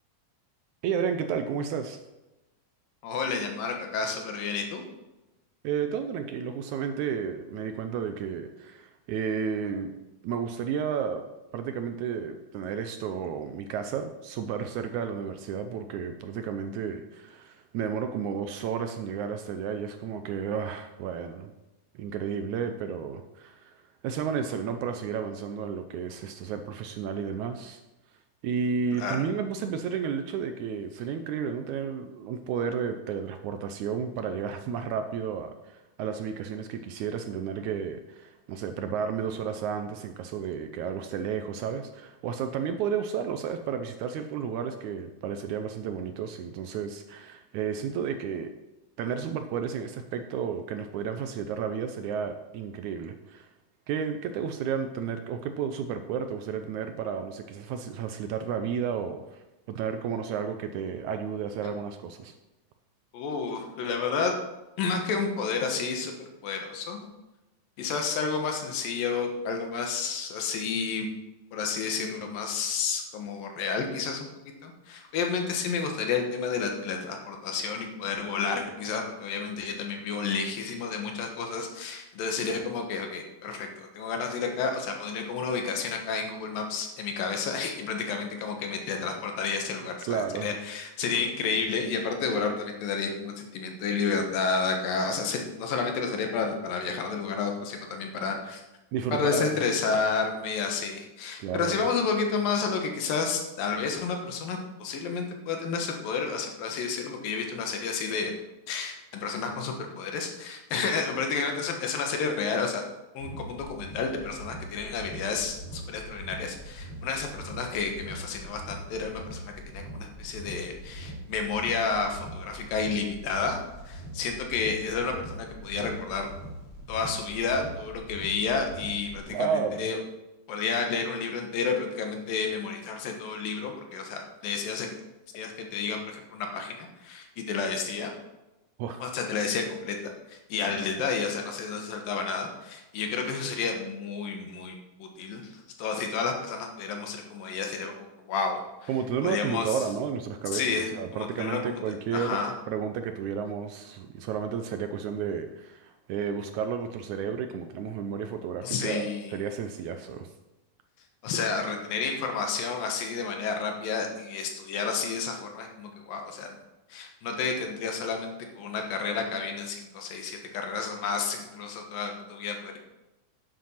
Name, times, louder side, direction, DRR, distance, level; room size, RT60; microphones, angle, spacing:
voice 1, 0.8-2.0 5.6-9.9 10.2-11.2 11.5-21.5 22.0-23.7 24.0-27.8 28.4-48.5 49.0-53.5 53.9-62.4 90.1-90.6 98.9-99.5 101.4-101.8 129.3-129.9 138.8-139.1 148.9-152.4 152.7-160.3, right 7 dB, 75° right, 7 dB, 1.8 m, -32 dB
voice 2, 3.0-4.8 29.0-29.2 63.1-64.3 64.8-67.0 67.8-71.1 71.5-74.3 74.6-98.6 99.1-108.3 108.7-112.8 113.1-123.6 123.9-126.3 126.9-130.0 130.5-134.9 135.3-138.1 139.0-148.9 149.2-149.8 150.5-151.8 152.1-152.5 158.6-159.3 161.2-166.6 166.9-172.8, left 5 dB, 85° left, 4 dB, 3.1 m, -31 dB
sound 1, 113.2-129.2, right 1 dB, 45° left, 3.7 m, -42 dB
10.0 x 7.5 x 5.6 m, 1.0 s
omnidirectional pair, 3.9 m